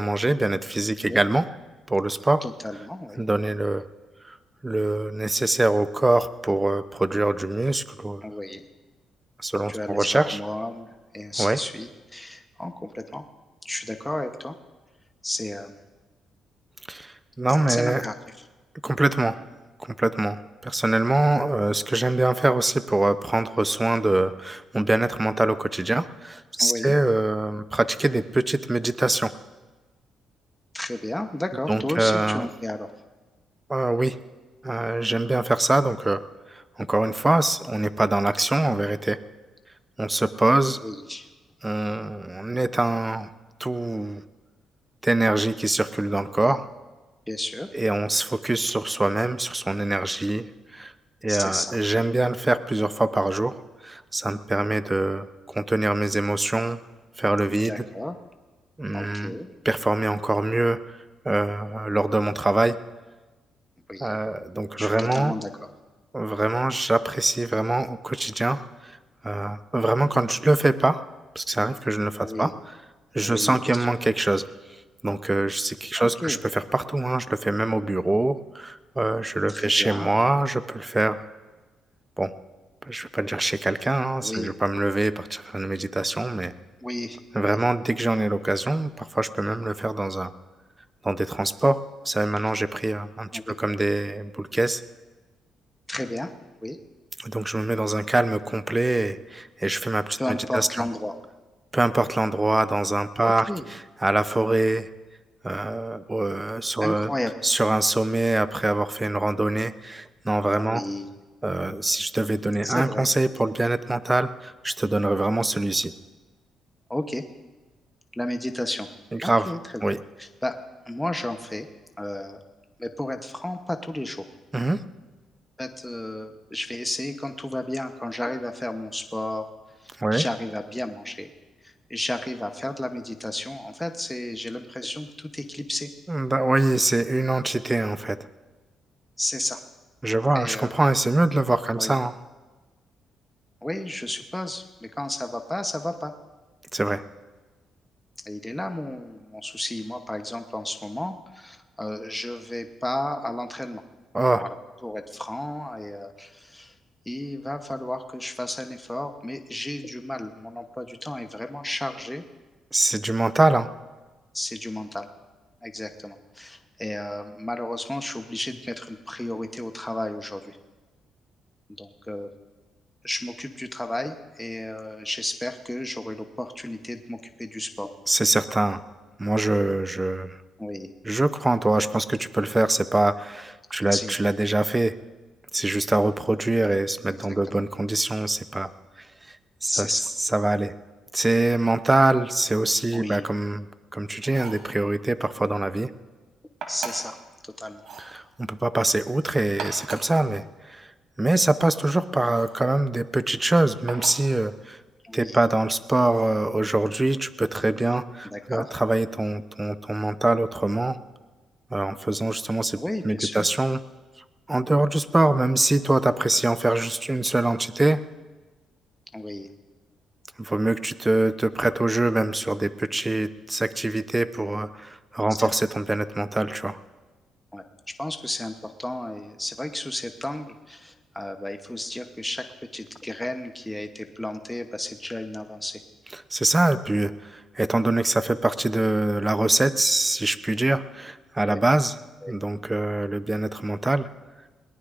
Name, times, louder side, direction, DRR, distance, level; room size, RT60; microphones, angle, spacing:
voice 1, 0.0-1.4 1.9-2.4 3.2-3.8 4.2-4.4 4.6-8.2 9.4-10.4 11.4-11.6 16.9-18.0 18.8-19.4 19.8-29.3 31.7-32.5 33.7-34.2 34.6-36.2 36.5-39.2 40.0-40.8 41.6-43.3 43.6-44.2 45.0-46.6 47.7-50.9 51.2-53.6 53.8-56.8 57.2-57.8 58.8-60.8 61.2-62.8 64.0-65.3 66.1-69.0 69.2-71.0 71.3-72.5 73.1-74.4 75.0-81.3 82.2-82.3 82.8-86.5 87.3-90.3 91.0-91.8 92.0-93.3 93.6-94.8 97.2-100.8 101.7-103.5 104.0-104.9 105.4-107.1 107.4-110.8 111.4-115.9 119.1-119.5 119.8-120.0 124.5-124.8 130.0-130.2 136.1-138.2 140.0-142.1 146.7-147.0 154.1-154.4 162.7-163.7 178.1-178.8 179.2-180.4 181.0-185.0 185.5-188.7 189.3-189.4 189.6-189.9 190.2-190.7 191.1-193.7 193.9-195.9 198.0-200.9 201.2-204.8 205.1-211.0 211.7-212.8 213.0-213.8 214.5-218.0 220.4-226.8 236.3-241.9 242.3-244.1, right 2 dB, 15° right, 12 dB, 0.7 m, -24 dB
voice 2, 2.4-3.2 8.2-8.6 9.5-13.2 13.6-14.5 15.2-15.8 17.5-18.1 26.6-26.9 30.7-32.9 40.8-41.3 46.3-46.6 47.3-47.7 51.3-51.8 57.5-58.1 58.9-59.5 63.9-64.2 64.8-65.5 72.2-72.5 73.2-73.9 76.0-76.4 79.5-80.1 84.2-84.5 86.8-87.6 93.3-93.5 95.9-96.3 96.6-96.8 100.2-101.1 103.2-103.6 106.8-107.3 110.6-111.1 112.6-113.1 116.9-117.2 118.1-118.9 119.2-120.5 120.8-121.7 122.0-122.4 122.8-124.2 125.6-129.5 129.8-131.3 131.6-135.9 139.2-139.6 140.3-140.8 141.8-142.0 143.6-146.1 148.3-153.8 154.4-154.5 154.8-156.8 157.1-162.2 164.3-165.1 165.6-170.6 171.8-172.3 173.0-177.9 180.6-180.9 183.8-184.1 187.4-187.6 189.7-190.1 192.9-193.3 196.7-197.2 197.6-197.8 205.0-205.4 208.2-208.7 212.8-213.5 219.1-219.5 225.3-225.5 227.5-227.6 228.0-232.5 232.7-235.8 241.5-241.6 242.2-242.3, left 1 dB, 10° left, 6 dB, 0.9 m, -32 dB
sound 1, 194.2-194.7 196.6-197.2 197.8-198.1 199.4-200.2 202.3-202.6 203.9-204.3 206.0-206.4, right 5 dB, 70° right, 2.9 m, -37 dB
21.5 x 18.5 x 2.6 m, 1.2 s
cardioid pair, 90°, 0 cm